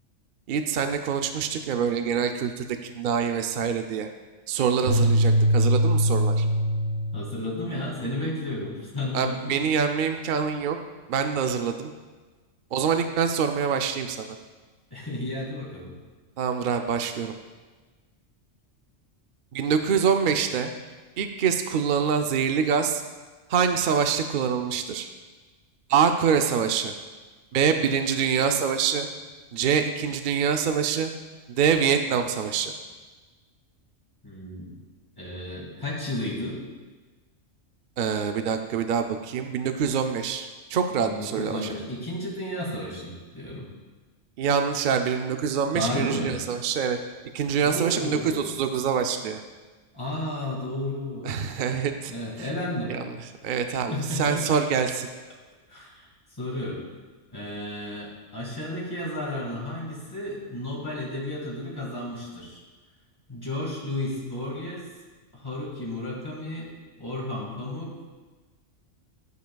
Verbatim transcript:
Yiğit senle konuşmuştuk ya böyle genel kültürde kim daha iyi vesaire diye. Sorular hazırlayacaktık. Hazırladın mı sorular? Hazırladım ya. Seni bekliyorum. Abi beni yenme imkanın yok. Ben de hazırladım. O zaman ilk ben sormaya başlayayım sana. İyi hadi bakalım. Tamamdır abi başlıyorum. bin dokuz yüz on beşte ilk kez kullanılan zehirli gaz hangi savaşta kullanılmıştır? A. Kore Savaşı, B. Birinci Dünya Savaşı, C. İkinci Dünya Savaşı, D. Vietnam Savaşı. Hmm. Ee, kaç yılıydı? Ee, bir dakika bir daha bakayım. bin dokuz yüz on beş. Çok rahat bir soruyla başladım. bin dokuz yüz on beş. İkinci Dünya Savaşı diyorum. Yanlış abi. bin dokuz yüz on beş Harbi Birinci Dünya mi? Savaşı. Evet. İkinci Dünya Savaşı bin dokuz yüz otuz dokuzda başlıyor. Aa doğru. Evet. Evet, elendim. Yanlış. Evet abi. Sen sor gelsin. Soruyorum. Ee, aşağıdaki yazarlardan hangisi Nobel Edebiyat Ödülü kazanmıştır? George Louis Borges, Haruki Murakami, Orhan Pamuk,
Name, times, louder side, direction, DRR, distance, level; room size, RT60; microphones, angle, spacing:
voice 1, 0.5-4.1 4.5-6.5 9.1-10.8 11.1-11.9 12.7-14.3 16.4-17.3 19.5-20.7 21.2-23.0 23.5-25.1 25.9-26.9 27.5-29.1 29.5-31.1 31.5-32.7 38.0-41.8 44.4-47.0 47.3-49.4 51.2-52.1 52.4-52.5 52.9-53.0 53.4-55.1, right 7 dB, 60° right, 6 dB, 0.5 m, -25 dB
sound 1, 4.9-7.4, equal, 80° right, 1.3 m, -22 dB
voice 2, 7.1-9.5 14.9-16.0 34.2-34.7 35.2-36.6 41.0-43.7 45.7-46.4 47.6-48.5 49.9-51.3 52.1-53.0 53.9-54.6 55.7-56.1 56.4-56.8 57.3-62.6 63.3-64.8 65.3-66.7 67.0-67.9, left 1 dB, 15° left, -4 dB, 2.0 m, -32 dB
11.5 x 8.1 x 2.3 m, 1.3 s
omnidirectional pair, 1.3 m